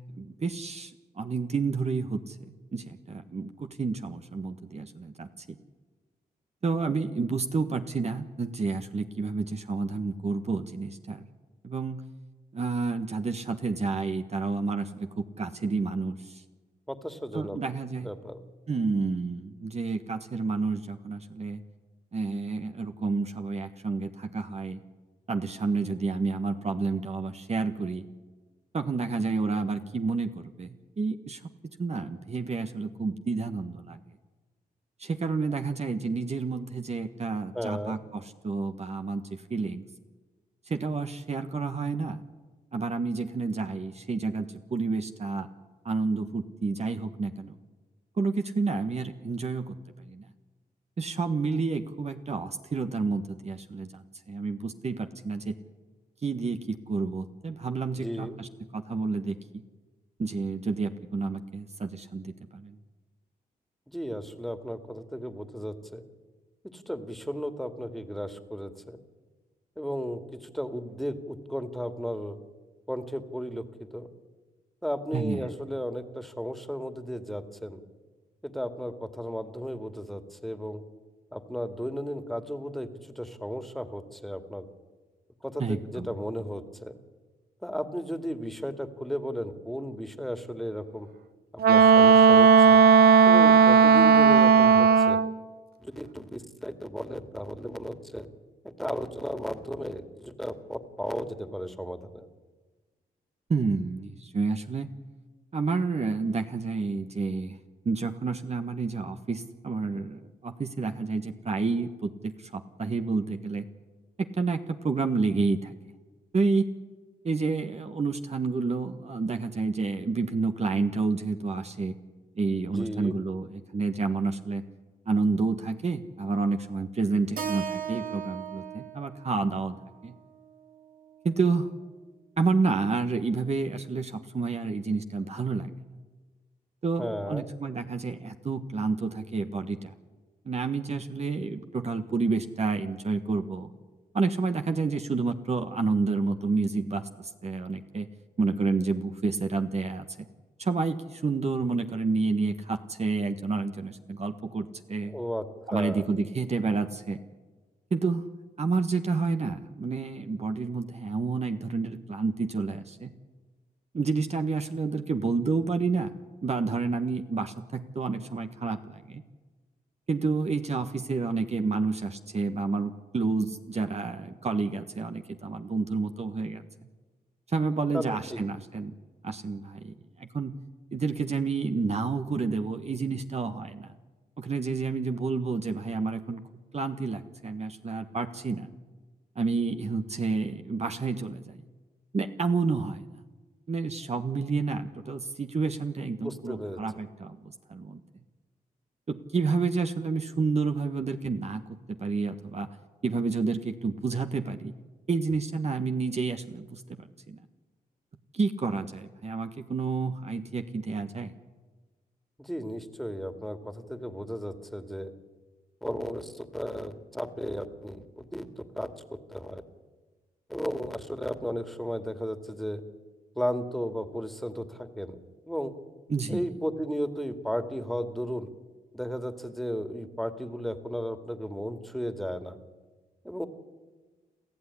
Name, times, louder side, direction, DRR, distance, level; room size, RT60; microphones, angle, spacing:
voice 1, 0.2-2.4 2.7-5.6 6.6-11.2 11.6-12.0 12.5-16.4 17.3-18.1 18.7-21.6 22.1-24.8 25.3-28.0 28.7-31.4 31.8-34.0 35.0-39.8 40.7-42.2 42.7-45.5 45.8-47.6 48.2-50.2 51.0-55.6 56.2-58.5 58.7-59.6 60.2-62.8 75.1-75.4 85.6-86.1 103.5-104.9 105.5-107.6 107.8-113.7 114.2-115.7 116.3-116.7 117.2-122.0 122.3-124.6 125.1-130.1 131.2-131.7 132.4-135.7 136.8-139.9 140.4-143.7 144.1-148.1 148.4-150.3 150.6-155.1 155.7-157.2 157.9-158.3 158.6-163.1 163.9-166.1 166.4-169.2 170.1-176.6 177.5-178.9 179.2-180.6 180.9-183.9 184.4-186.4 186.7-188.7 189.3-191.6 192.1-193.0 193.7-198.0 199.1-201.6 201.9-202.7 203.0-204.7 205.1-207.4 208.3-211.3 226.1-226.4, right 4 dB, 45° right, 7 dB, 1.4 m, -30 dB
voice 2, 16.9-17.6 18.0-18.4 37.5-38.0 58.0-58.4 63.9-66.0 66.7-69.0 69.8-72.4 72.9-74.1 74.8-77.8 78.4-80.8 81.3-82.9 83.2-84.7 85.4-87.0 87.6-91.1 91.7-92.8 93.2-95.2 95.8-98.3 98.8-102.3 122.7-123.1 137.0-137.5 155.1-155.4 155.7-156.1 177.9-178.4 196.2-196.8 212.4-215.1 215.8-218.9 219.3-219.6 220.5-222.8 223.4-225.2 225.5-225.7 226.3-228.5 228.9-232.6 233.2-233.5, equal, ahead, 8 dB, 2.5 m, -34 dB
Wind instrument woodwind instrument, 91.6-95.3, right 6 dB, 85° right, 0.9 m, -16 dB
Keyboard (musical), 127.4-131.6, right 8 dB, 65° right, 2.8 m, -38 dB
28.0 x 14.5 x 10.0 m, 1.3 s
cardioid pair, 65°, 16 cm